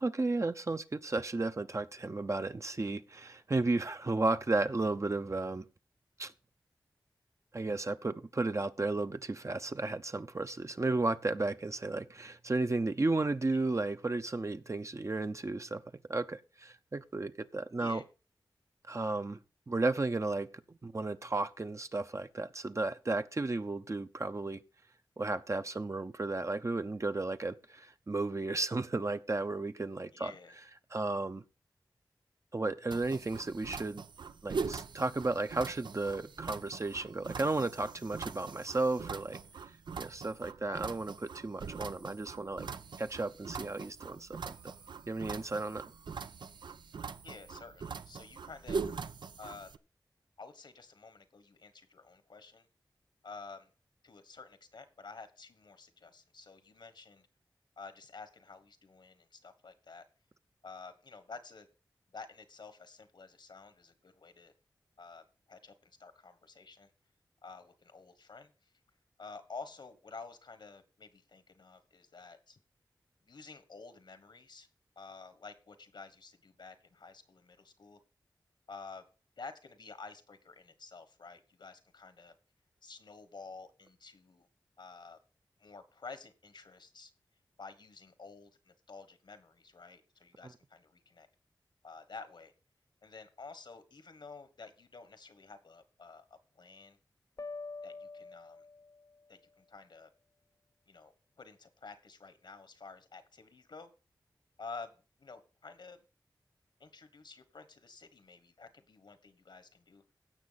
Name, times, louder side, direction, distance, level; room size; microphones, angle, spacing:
voice 1, 0.0-5.6 6.2-6.3 7.5-15.8 16.1-18.0 18.9-19.4 19.7-24.6 25.2-30.3 30.9-31.4 32.5-34.0 34.4-39.4 40.0-42.7 43.0-44.5 45.1-45.8 90.4-90.5, right 2 dB, 40° right, 0.7 m, -33 dB
voice 2, 30.1-30.6 40.6-40.8 47.2-48.9 49.4-49.8 50.4-52.7 53.2-53.7 54.0-57.3 57.8-60.0 60.6-61.7 62.1-64.5 65.0-66.9 67.4-68.7 69.2-72.6 73.3-74.7 74.9-78.0 78.7-79.0 79.4-82.4 82.8-84.5 84.8-85.2 85.6-87.1 87.6-91.3 91.8-92.5 93.0-97.0 97.8-98.7 99.3-100.1 100.9-101.1 101.4-103.9 104.6-104.9 105.2-106.0 106.8-110.0, left 4 dB, 80° left, 1.4 m, -50 dB
sound 1, 32.9-49.8, right 5 dB, 85° right, 0.5 m, -42 dB
sound 2, 97.4-99.3, left 3 dB, 45° left, 0.5 m, -45 dB
16.0 x 6.1 x 4.1 m
cardioid pair, 50°, 8 cm